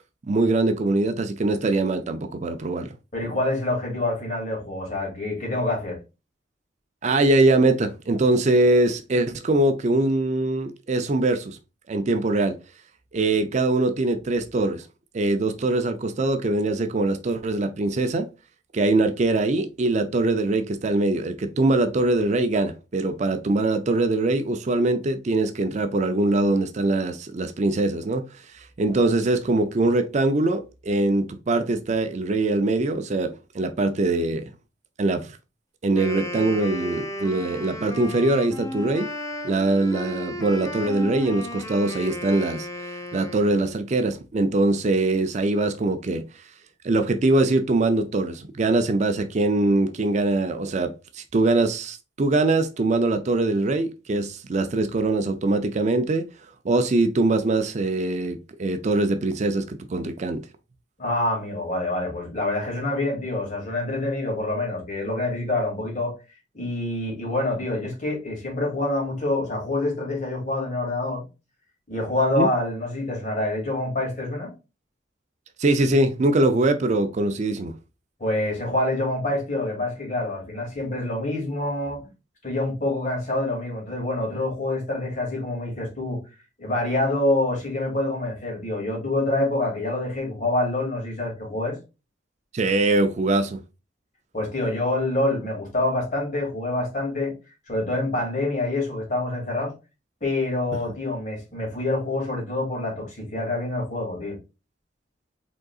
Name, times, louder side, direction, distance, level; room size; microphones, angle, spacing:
voice 1, 0.3-2.9 7.0-11.6 11.9-12.6 13.1-14.9 15.1-18.3 18.7-28.2 28.5-34.5 35.0-35.4 35.8-39.1 39.4-42.7 43.1-46.2 46.8-56.3 56.6-60.4 72.4-72.5 75.6-77.7 92.5-93.6, right 2 dB, 40° right, 0.4 m, -22 dB
voice 2, 3.1-6.0 61.0-66.1 66.5-71.2 71.9-74.5 78.2-82.1 82.4-86.2 86.6-91.8 94.3-97.3 97.7-99.7 100.2-104.4, left 2 dB, 40° left, 2.3 m, -26 dB
Wind instrument woodwind instrument, 35.8-43.9, left 1 dB, 20° left, 0.8 m, -34 dB
5.1 x 3.8 x 2.3 m
head